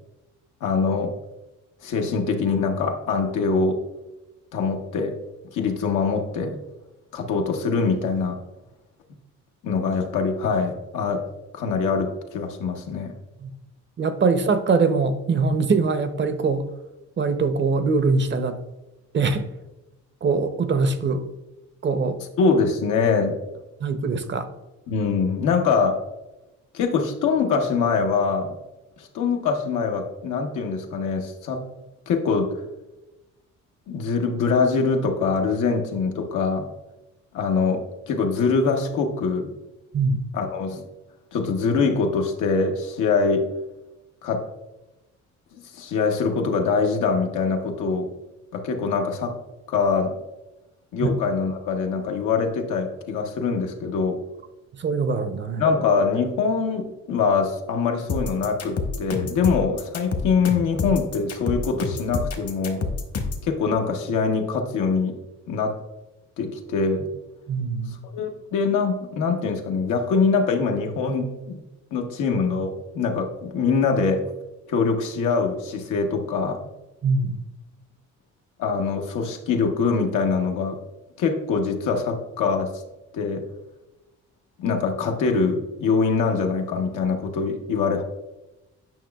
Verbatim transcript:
あの精神的になんか安定を保って規律を守って勝とうとするみたいなのがやっぱり、はい、あかなりある気がしますね。やっぱりサッカーでも日本人はやっぱりこう割とこうルールに従ってこうおとなしくこうそうですね。タイプですか。うん、なんか結構一昔前は一昔前はなんていうんですかね、さ結構ずるブラジルとかアルゼンチンとかあの結構ずる賢くうんあのちょっとずるいことして試合か試合することが大事だみたいなことが結構なんかサッカー業界の中でなんか言われてた気がするんですけど、そういうのがあるんだなね。んか日本はあんまりそういうのなくって、でも最近日本ってそういうことしなくても結構なんか試合に勝つようになってきて、うんそれでなん、なんていうんですかね、逆になんか今日本のチームのなんかみんなで協力し合う姿勢とか、うんあの組織力みたいなのが結構実はサッカーってなんか勝てる要因なんじゃないかみたいなことを言われ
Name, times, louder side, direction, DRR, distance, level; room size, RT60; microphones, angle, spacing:
voice 1, 0.6-1.1 1.8-3.8 4.5-5.1 5.5-6.6 7.1-8.4 9.6-11.2 11.5-13.1 22.4-23.4 24.9-26.0 26.7-28.6 29.0-31.6 32.1-32.6 33.9-36.7 37.3-39.5 40.3-40.8 41.3-43.4 44.2-44.4 45.5-48.1 48.5-49.3 49.7-50.1 50.9-54.2 55.6-62.8 63.4-65.2 65.5-65.7 66.4-67.1 68.1-71.6 71.9-74.2 74.7-76.7 78.6-80.8 81.2-82.7 83.1-83.4 84.6-88.0, left 5 dB, 80° left, 3 dB, 0.9 m, -23 dB
voice 2, 14.0-16.7 17.2-18.6 19.1-19.5 20.2-21.3 21.8-22.2 23.8-24.5 39.9-40.2 51.0-51.1 54.7-55.7 67.5-68.0 77.0-77.4, right 4 dB, 40° right, 10 dB, 0.6 m, -22 dB
sound 1, 58.1-63.5, left 4 dB, 50° left, 1.1 m, -28 dB
9.1 x 5.6 x 2.3 m, 1.0 s
cardioid pair, 90°, 30 cm